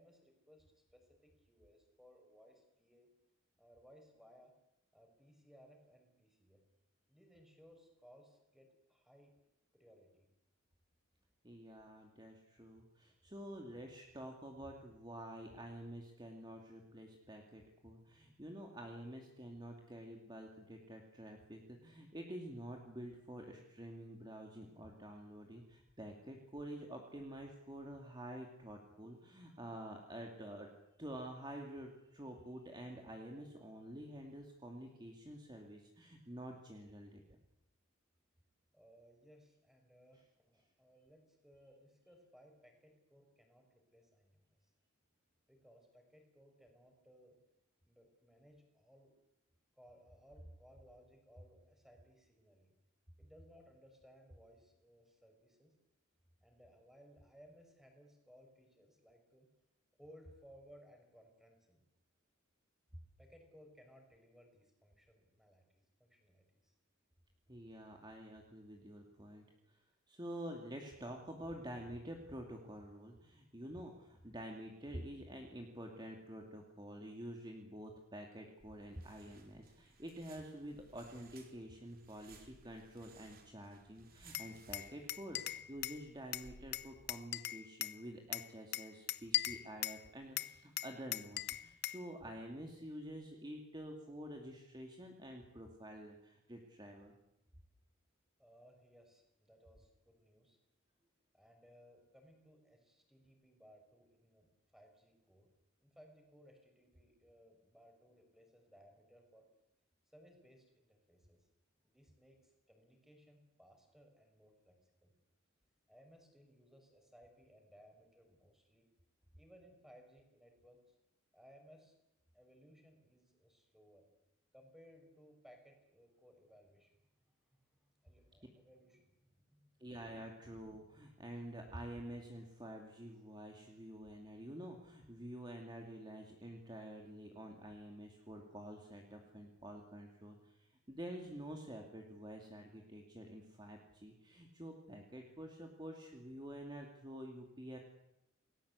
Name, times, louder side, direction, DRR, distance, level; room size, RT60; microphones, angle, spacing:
voice 1, 0.0-3.1 3.6-4.5 4.9-6.6 7.1-9.3 9.7-10.3 38.7-44.7 45.5-47.4 47.8-49.1 49.7-52.7 53.2-55.7 56.4-59.5 59.9-61.8 63.2-66.8 98.4-100.6 101.3-105.5 105.8-109.5 110.1-111.5 111.8-115.1 115.9-118.9 119.3-121.0 121.3-122.0 122.3-124.1 124.5-129.7, equal, ahead, 4 dB, 5.8 m, -63 dB
voice 2, 11.4-30.7 31.0-37.2 67.5-97.1 129.8-147.8, right 1 dB, 20° right, 2 dB, 2.7 m, -49 dB
sound 1, 78.6-87.1, right 3 dB, 45° right, 4.1 m, -63 dB
Glass, 84.3-86.0 86.3-88.0 88.3-90.0 90.4-92.0, left 14 dB, 55° left, 0.9 m, -39 dB
29.5 x 19.5 x 8.3 m, 0.87 s
head